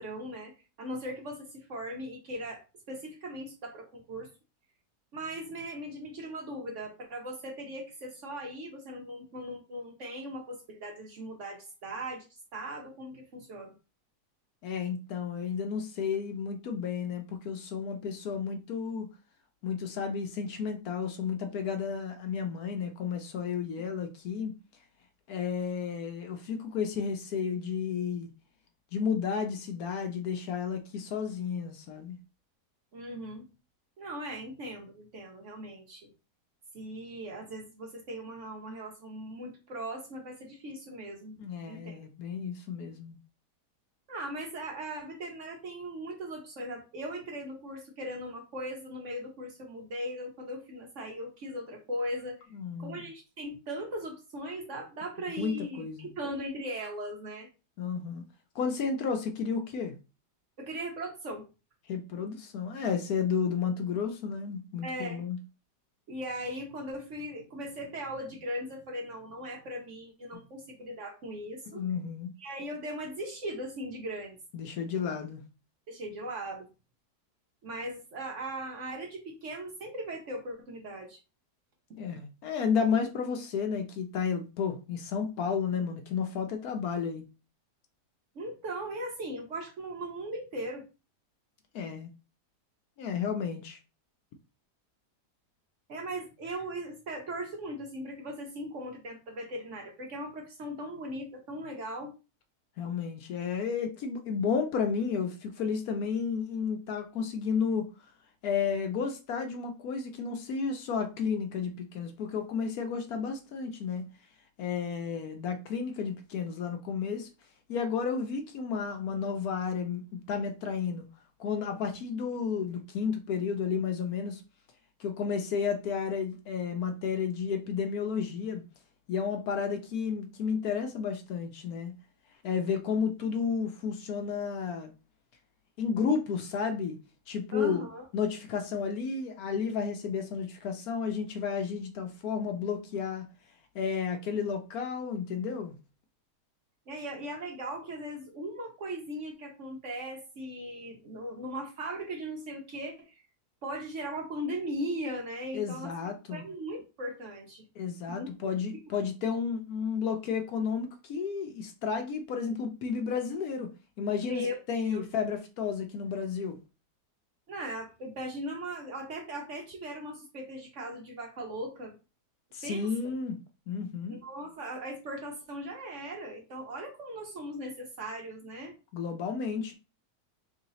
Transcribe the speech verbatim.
padrão, né? A não ser que você se forme e queira especificamente estudar para concurso. Mas me, me, me tira uma dúvida, para você teria que ser só aí? Você não, não, não, não tem uma possibilidade de mudar de cidade, de estado? Como que funciona? É, então, eu ainda não sei muito bem, né? Porque eu sou uma pessoa muito, muito, sabe, sentimental. Eu sou muito apegada à minha mãe, né? Como é só eu e ela aqui. É, eu fico com esse receio de, de mudar de cidade, e deixar ela aqui sozinha, sabe? Uhum. Não, é, entendo, entendo, realmente. Se às vezes vocês têm uma, uma relação muito próxima, vai ser difícil mesmo. É, Entendo. bem isso mesmo. Ah, mas a, a veterinária tem muitas opções. Eu entrei no curso querendo uma coisa, no meio do curso eu mudei, então quando eu fui- saí eu quis outra coisa. Como a Hum, gente tem tantas opções, dá, dá para muita ir coisa. brincando entre elas, né? Aham. Quando você entrou, você queria o quê? Eu queria reprodução. Reprodução. É, você é do, do Mato Grosso, né? Muito É, comum. e aí quando eu fui, comecei a ter aula de grandes, eu falei, não, não é para mim, eu não consigo lidar com isso. Uhum. E aí eu dei uma desistida, assim, de grandes. Deixou de lado. Deixei de lado. Mas a, a a área de pequeno sempre vai ter oportunidade. É, é, ainda mais pra você, né, que tá, em- pô, em São Paulo, né, mano, que não falta é trabalho aí. Então, é assim, eu acho que no, no mundo inteiro. É, é, realmente. É, mas eu espe- torço muito, assim, para que você se encontre dentro da veterinária, porque é uma profissão tão bonita, tão legal. Realmente. É que é bom pra mim, eu fico feliz também em estar conseguindo é, gostar de uma coisa que não seja só a clínica de pequenos, porque eu comecei a gostar bastante, né? É, da clínica de pequenos lá no começo, e agora eu vi que uma, uma nova área está me atraindo. Quando, a partir do, do quinto período ali, mais ou menos, que eu comecei a ter a área, é, matéria de epidemiologia, e é uma parada que, que me interessa bastante, né? É ver como tudo funciona em grupo, sabe? Tipo, Aham. notificação ali, ali vai receber essa notificação, a gente vai agir de tal forma, bloquear é, aquele local, entendeu? E, aí, e é legal que às vezes uma coisinha que acontece no- numa fábrica de não sei o quê pode gerar uma pandemia, né? Então, assim, isso é Exato, muito importante. exato. Muito. Pode, pode ter um, um bloqueio econômico que estrague, por exemplo, o P I B brasileiro. Imagina se Meu tem Deus. febre aftosa aqui no Brasil. Não, imagina uma. Até, até tiveram uma suspeita de caso de vaca louca. Pensa. Sim, uhum. Nossa, a a exportação já era. Então, olha como nós somos necessários, né? Globalmente.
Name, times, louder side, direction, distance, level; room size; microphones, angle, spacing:
voice 1, 0.0-2.6 2.9-4.3 5.1-12.2 12.5-13.8 32.9-33.5 34.0-36.1 36.7-42.0 44.1-52.4 52.8-57.5 60.6-61.5 64.8-65.2 66.1-71.8 72.4-74.4 75.9-76.7 77.6-81.2 88.3-90.8 95.9-102.1 137.5-138.1 146.9-153.2 153.6-155.9 156.3-157.7 158.1-158.3 164.2-164.6 164.8-165.0 167.5-171.9 172.6-173.1 174.1-178.7, right 1 dB, 55° right, 0.9 m, -38 dB
voice 2, 14.6-19.1 19.6-24.5 25.3-28.3 28.9-32.2 41.4-43.2 52.5-53.0 55.4-56.1 57.8-58.2 58.5-59.9 61.9-65.4 71.7-72.3 74.5-75.4 82.0-87.2 91.7-92.1 93.0-93.8 102.8-107.9 108.4-114.1 114.6-117.3 117.7-121.1 121.4-124.4 125.0-128.6 129.1-131.9 132.4-134.9 135.8-137.0 137.3-137.8 138.1-143.3 143.7-145.7 155.5-156.4 157.8-163.7 164.0-166.6 172.5-173.4 173.7-174.2 178.9-179.7, left 6 dB, 70° left, 1.0 m, -32 dB
3.1 x 2.8 x 3.9 m
omnidirectional pair, 1.8 m